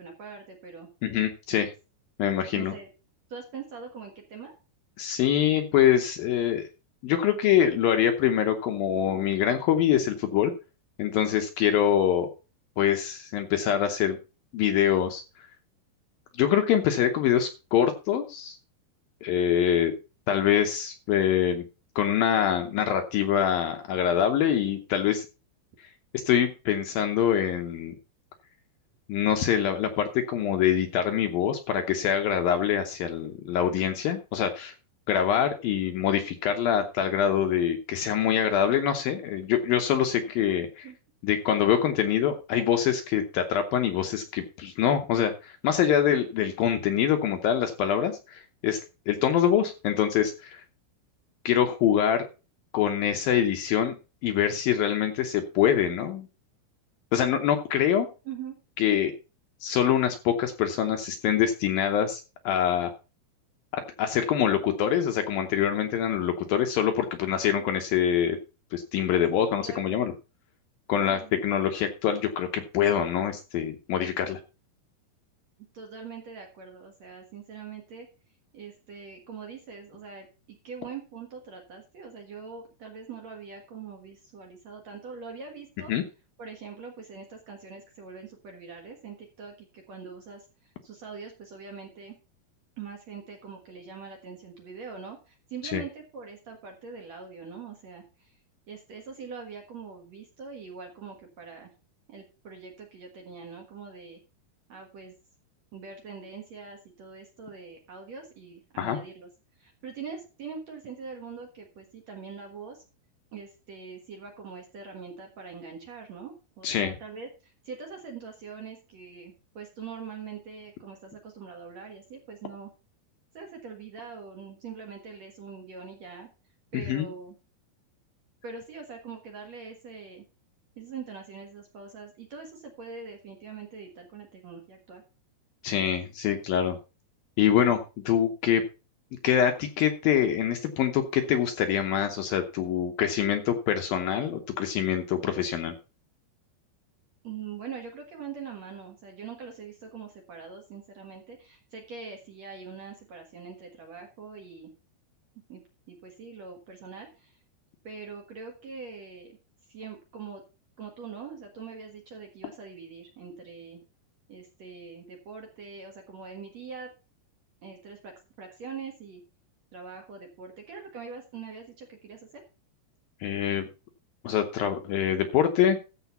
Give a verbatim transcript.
una parte, pero Ujú, sí, me no imagino. sé, ¿tú has pensado como en qué tema? Sí, pues eh, yo creo que lo haría primero como mi gran hobby es el fútbol, entonces quiero pues empezar a hacer videos. Yo creo que empezaría con videos cortos, eh, tal vez eh, con una narrativa agradable y tal vez estoy pensando en, no sé, la, la parte como de editar mi voz para que sea agradable hacia el- la audiencia. O sea, grabar y modificarla a tal grado de que sea muy agradable. No sé, eh, yo, yo solo sé que de cuando veo contenido hay voces que te atrapan y voces que pues no. O sea, más allá del, del contenido como tal, las palabras, es el tono de voz. Entonces, quiero jugar con esa edición y ver si realmente se puede, ¿no? O sea, no, no creo Ujú. que solo unas pocas personas estén destinadas a, a, a ser como locutores, o sea, como anteriormente eran los locutores, solo porque pues nacieron con ese pues, timbre de voz, o no sé cómo Exacto. llamarlo. Con la tecnología actual yo creo que puedo, ¿no? Este, modificarla. Totalmente de acuerdo, o sea, sinceramente, este, como dices, o sea, y qué buen punto trataste, o sea, yo tal vez no lo había como visualizado tanto, lo había visto, Ujú, por ejemplo, pues en estas canciones que se vuelven súper virales en TikTok y que cuando usas sus audios, pues obviamente más gente como que le llama la atención tu video, ¿no? sí. Simplemente por esta parte del audio, ¿no? O sea, este, eso sí lo había como visto, y igual como que para el proyecto que yo tenía, ¿no? Como de, ah, pues ver tendencias y todo esto de audios y Ajá. añadirlos. Pero tienes, tiene todo el sentido del mundo que pues sí, también la voz, este, sirva como esta herramienta para enganchar, ¿no? O sea, Sí. tal vez ciertas acentuaciones que pues tú normalmente, como estás acostumbrado a hablar y así, pues no, o sea, se te olvida o simplemente lees un guión y ya, Ujú, pero pero sí, o sea, como que darle ese, esas entonaciones, esas pausas, y todo eso se puede definitivamente editar con la tecnología actual. sí, sí, claro. Y bueno, tú, ¿qué, qué a ti qué te, en este punto, qué te gustaría más? O sea, ¿tu crecimiento personal o tu crecimiento profesional? Mm, Bueno, yo creo que van de la mano, o sea, yo nunca los he visto como separados, sinceramente. Sé que sí hay una separación entre trabajo y, y, y pues sí, lo personal, pero creo que siem- como, como tú, ¿no? O sea, tú me habías dicho de que ibas a dividir entre este deporte, o sea, como en mi día, eh, tres frac- fracciones y trabajo, deporte. ¿Qué era lo que me, ibas- me habías dicho que querías hacer? Eh, o sea, tra- eh, deporte.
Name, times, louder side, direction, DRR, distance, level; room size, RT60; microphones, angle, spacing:
voice 1, 0.0-0.9 1.5-1.7 2.5-2.9 3.3-4.5 40.8-41.0 58.3-58.5 69.3-70.0 71.1-71.3 75.7-78.1 78.5-85.9 86.4-92.1 92.8-98.4 98.7-101.7 102.1-104.2 104.7-105.1 105.7-109.3 109.6-112.8 113.3-122.7 123.3-126.3 126.7-127.4 128.4-130.2 130.8-135.0 147.2-154.7 155.5-155.6 155.9-157.4 157.8-159.4 159.7-160.4 160.8-163.8 164.3-166.9 167.6-169.2 169.7-172.4, right 5 dB, 55° right, 2 dB, 2.1 m, -43 dB
voice 2, 1.0-1.7 2.2-2.7 5.0-6.6 7.0-10.5 11.0-12.3 12.8-14.2 14.5-15.2 16.3-18.6 19.2-19.9 20.3-21.7 22.0-25.3 26.2-28.0 29.1-34.7 35.1-40.9 41.2-48.8 49.1-50.6 51.5-52.3 52.7-54.0 54.2-56.3 57.1-58.1 58.8-59.1 59.6-62.9 63.7-68.4 68.7-70.1 70.9-74.4 85.9-86.0 95.7-95.8 108.8-109.0 116.6-116.9 126.7-127.1 135.6-136.8 137.4-138.6 139.2-145.7 173.2-173.7 174.2-175.8, left 9 dB, 75° left, 6 dB, 2.3 m, -25 dB
14.0 x 5.0 x 5.6 m, 0.32 s
omnidirectional pair, 4.9 m